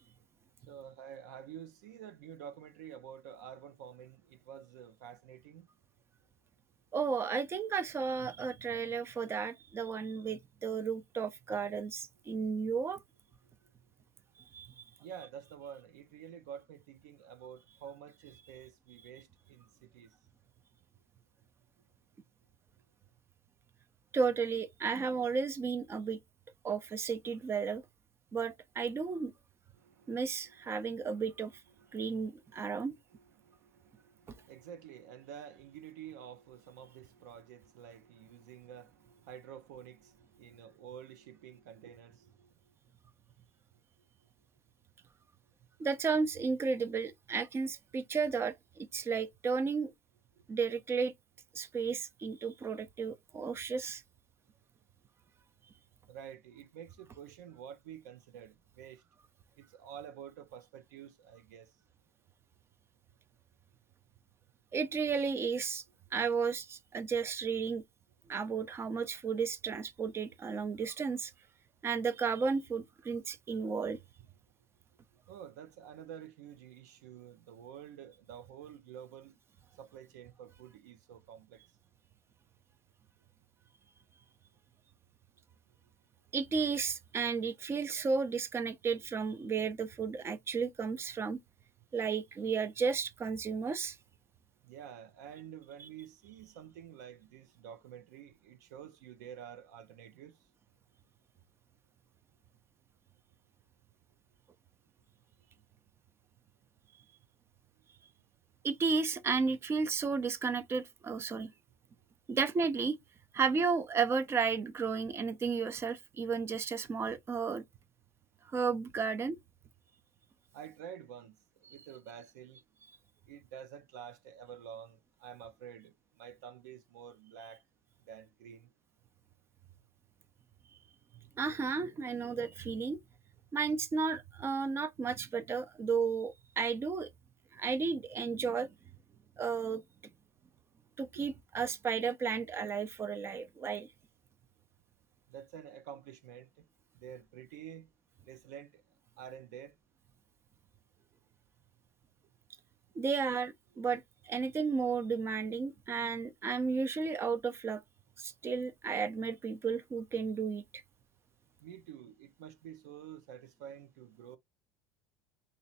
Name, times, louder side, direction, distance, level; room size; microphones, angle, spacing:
voice 1, 0.7-5.7 15.0-20.1 29.7-31.2 31.7-42.7 56.1-59.0 59.6-61.7 70.1-70.2 75.3-79.3 79.8-81.6 94.6-100.4 120.5-122.6 123.3-127.6 128.1-128.7 145.3-146.5 146.9-147.9 148.3-148.8 149.2-149.7 161.6-164.4, right 9 dB, 80° right, 0.7 m, -49 dB
voice 2, 6.9-13.0 14.5-14.8 24.1-26.2 26.6-27.8 28.3-29.3 30.1-31.5 31.9-32.9 45.8-49.9 50.5-51.1 51.6-54.0 64.7-65.8 66.1-67.8 68.3-71.3 71.8-74.0 86.3-91.4 91.9-94.0 95.8-95.9 108.6-111.5 112.3-113.0 113.3-117.6 118.5-119.4 131.4-133.0 133.5-137.1 137.5-138.7 139.4-139.8 141.0-143.9 153.0-157.8 158.2-160.6, right 5 dB, 25° right, 0.6 m, -33 dB
3.0 x 2.6 x 4.0 m
hypercardioid pair, 90°, 9 cm